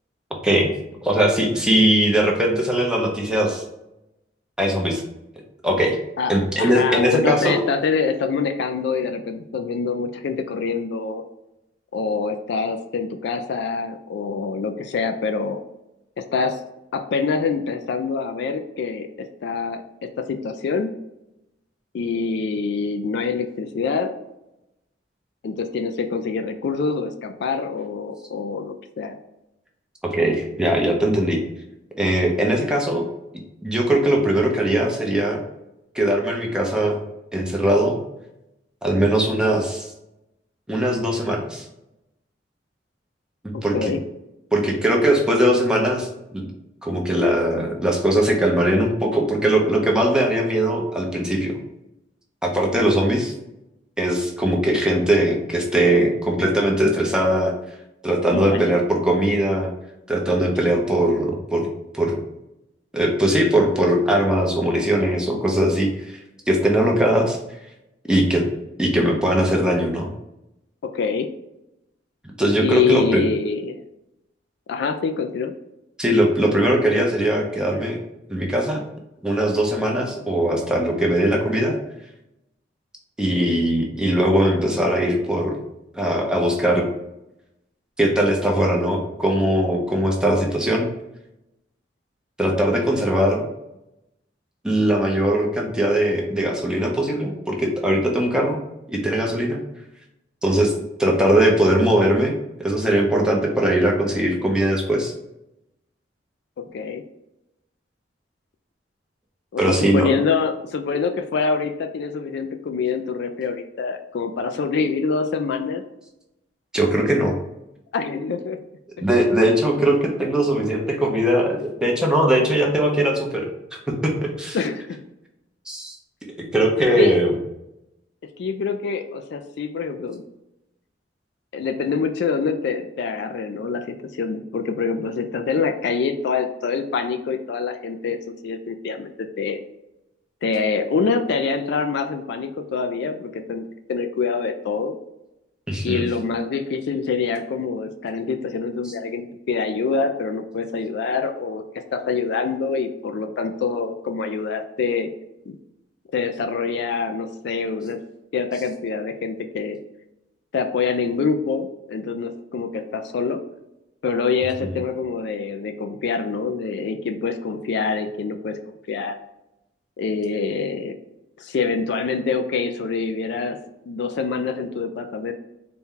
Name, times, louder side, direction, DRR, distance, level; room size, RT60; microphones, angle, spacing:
voice 1, 1.0-3.6 4.6-5.0 5.6-6.0 6.3-7.6 30.1-31.4 32.0-33.0 33.6-35.4 35.9-37.0 37.3-38.0 38.8-39.9 40.7-41.6 43.6-43.9 44.5-46.4 46.8-51.5 52.4-53.3 54.0-57.5 58.0-59.7 60.1-62.2 62.9-66.2 66.5-67.4 68.1-68.4 68.8-70.1 72.4-73.2 76.0-78.0 78.3-78.8 79.2-81.8 83.2-85.6 85.9-86.8 88.0-90.9 92.4-93.4 94.6-98.6 98.9-99.6 100.4-100.7 101.0-105.1 109.6-110.2 116.7-117.3 119.0-123.5 124.0-124.6 125.7-126.0 126.3-127.4 145.7-146.0 164.6-164.8, right 1 dB, 5° right, -1 dB, 0.6 m, -20 dB
voice 2, 6.6-11.2 11.9-15.6 16.2-16.6 16.9-20.9 21.9-24.1 25.4-29.2 43.7-44.0 58.3-58.7 70.8-71.3 72.6-73.8 74.7-75.5 106.7-107.0 109.5-115.8 117.9-118.6 124.5-125.0 127.0-127.2 128.4-130.2 131.5-139.6 140.4-144.9 145.8-151.6 151.9-155.1 155.5-155.6 156.1-158.0 158.3-159.8 160.5-163.4 164.0-168.6 168.9-169.2 170.0-170.9 171.4-173.6 173.9-175.3, left 5 dB, 65° left, 7 dB, 0.3 m, -25 dB
4.1 x 2.3 x 3.6 m, 0.88 s
head